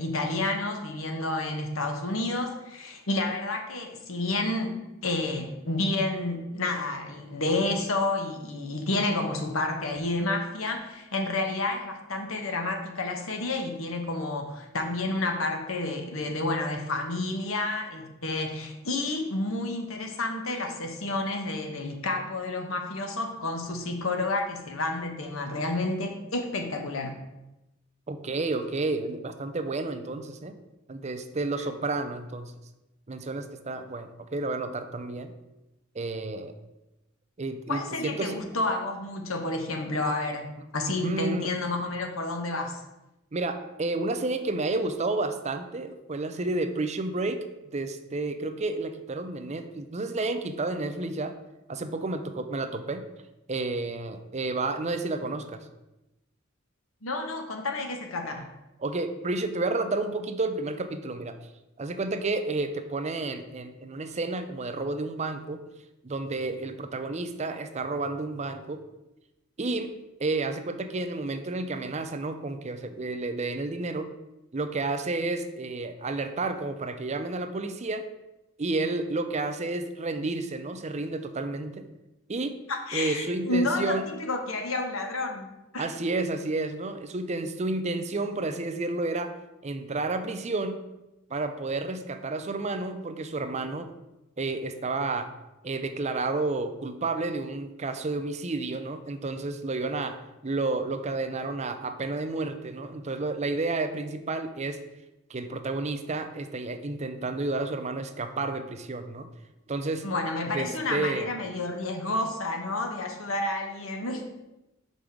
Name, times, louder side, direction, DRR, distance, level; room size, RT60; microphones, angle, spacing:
voice 1, 0.0-27.2 37.7-42.8 57.0-58.5 82.7-85.9 110.0-114.2, left 2 dB, 80° left, 4 dB, 1.2 m, -30 dB
voice 2, 28.1-30.5 30.9-32.5 33.1-35.3 35.9-36.5 37.4-38.4 41.0-41.5 43.3-47.4 47.7-51.3 51.7-53.0 53.5-55.6 58.8-61.3 61.8-65.6 66.0-68.8 69.6-69.9 70.2-74.1 74.5-78.0 78.6-81.8 82.3-82.5 82.9-84.0 85.8-89.3 89.6-90.8 91.3-93.9 94.4-95.3 95.6-100.2 100.4-104.8 105.3-109.3 109.7-110.0 110.5-111.3, right 3 dB, 35° right, 8 dB, 0.6 m, -31 dB
5.4 x 5.0 x 6.0 m, 0.96 s
head